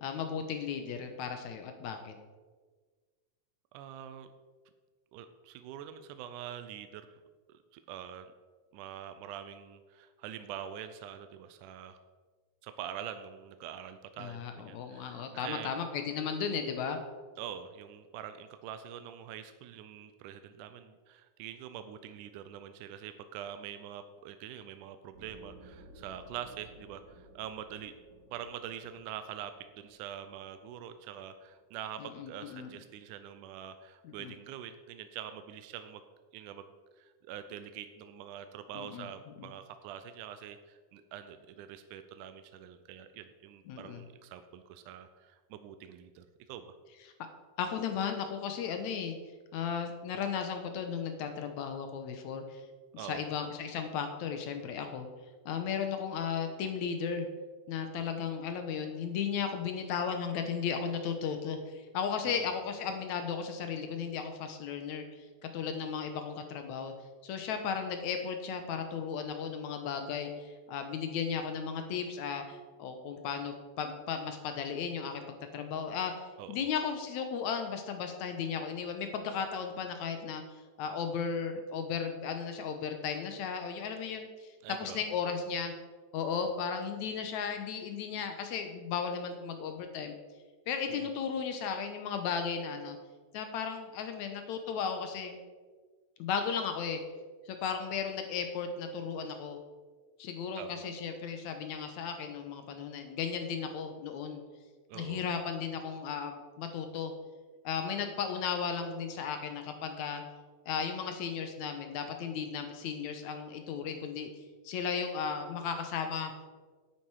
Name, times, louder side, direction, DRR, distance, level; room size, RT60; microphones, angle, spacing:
voice 1, 0.0-2.2 14.2-17.0 32.0-32.7 34.0-34.3 38.7-39.1 39.4-39.5 43.7-44.0 47.6-49.2 49.5-52.6 52.9-55.1 55.5-57.3 57.7-66.9 67.2-76.2 76.5-80.4 80.8-85.7 86.1-90.1 90.7-93.0 93.3-95.4 96.2-97.0 97.5-99.6 100.2-104.4 104.9-107.1 107.6-110.2 110.7-114.3 114.6-116.6, left 6 dB, 70° left, 6 dB, 2.0 m, -35 dB
voice 2, 3.7-4.3 5.1-7.1 7.5-8.3 8.7-12.0 12.6-15.7 17.4-27.9 28.3-36.0 36.3-36.7 37.0-46.7 53.0-53.2 62.3-62.5 76.4-76.6 84.6-85.0 90.9-91.1 100.6-100.9 104.9-105.2, right 9 dB, 80° right, 10 dB, 2.1 m, -45 dB
sound 1, 25.1-32.5, right 1 dB, 60° right, 3.2 m, -57 dB
10.5 x 9.1 x 4.7 m, 1.4 s
omnidirectional pair, 3.7 m